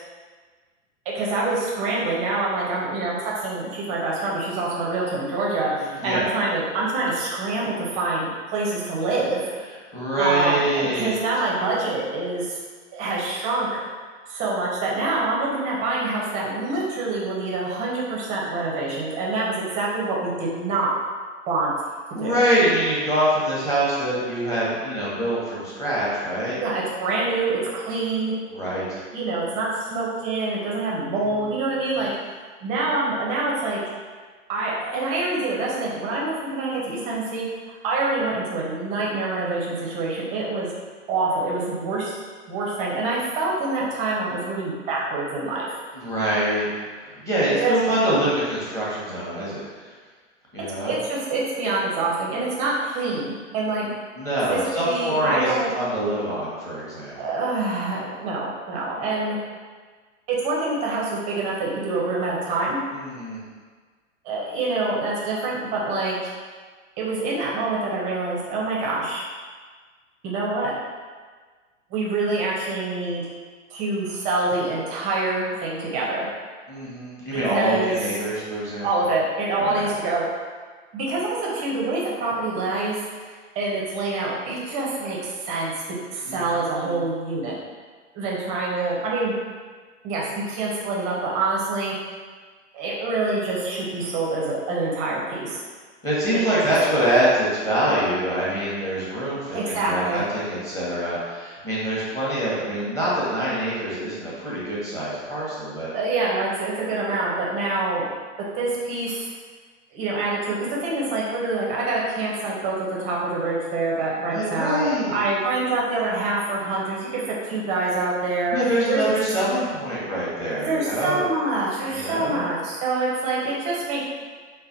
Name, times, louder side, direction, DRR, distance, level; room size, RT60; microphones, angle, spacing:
voice 1, 1.1-9.4 10.2-12.6 12.9-13.7 14.3-20.9 21.5-21.7 22.2-22.3 26.6-28.3 29.1-32.1 32.6-33.8 34.5-37.5 37.8-40.7 41.1-42.1 42.5-45.8 47.6-47.9 50.9-53.9 54.5-55.7 57.2-59.4 60.3-62.8 64.2-66.3 67.0-69.2 70.2-70.7 71.9-73.3 73.7-76.3 77.3-78.0 78.8-80.2 80.9-87.6 88.1-89.3 90.0-91.9 92.7-95.6 96.3-96.4 99.5-100.2 105.9-108.0 108.4-109.3 109.9-118.6 118.9-119.0 120.5-124.0, right 3 dB, 20° right, -4 dB, 0.5 m, -26 dB
voice 2, 5.7-6.2 9.9-11.1 22.1-26.6 28.5-29.0 31.4-31.5 31.8-31.9 45.9-46.7 47.1-49.9 50.5-50.9 54.2-57.4 62.9-63.5 76.7-78.9 79.6-79.9 86.3-87.0 96.0-105.9 114.2-115.2 118.5-121.3 121.9-122.4, right 1 dB, 10° left, -8 dB, 0.8 m, -25 dB
4.9 x 2.2 x 2.5 m, 1.5 s
figure-of-eight pair, 105°, 38 cm